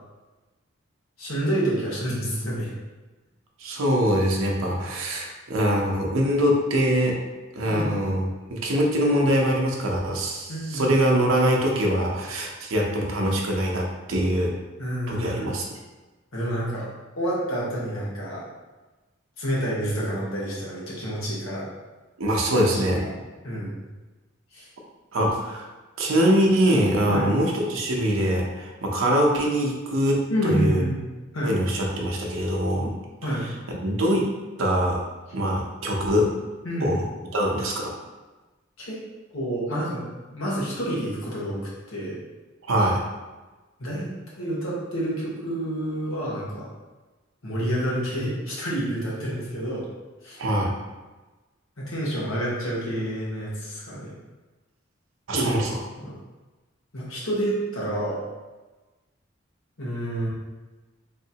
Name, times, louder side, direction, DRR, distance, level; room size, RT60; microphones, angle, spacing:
voice 1, 1.2-2.7 7.7-7.9 10.5-10.9 14.8-15.6 16.3-16.9 17.2-18.4 19.4-21.7 22.5-23.2 23.4-23.9 24.5-24.7 27.1-27.3 30.3-31.0 31.3-31.6 33.2-33.5 36.6-36.9 38.8-39.0 39.3-40.0 40.3-42.2 43.8-44.1 44.4-46.7 47.4-49.9 50.2-50.4 51.8-54.1 55.3-55.6 55.9-56.2 56.9-58.2 59.8-60.3, right 1 dB, 90° left, -5 dB, 1.3 m, -28 dB
voice 2, 3.6-7.2 7.6-14.5 15.1-15.6 22.2-23.0 25.1-25.7 26.0-30.8 31.4-32.9 33.7-34.3 34.6-35.0 35.3-36.3 36.8-37.0 37.3-37.9 42.7-43.0 50.4-50.7 55.3-55.8, equal, 80° right, -1 dB, 0.7 m, -23 dB
3.7 x 3.2 x 2.8 m, 1.2 s
head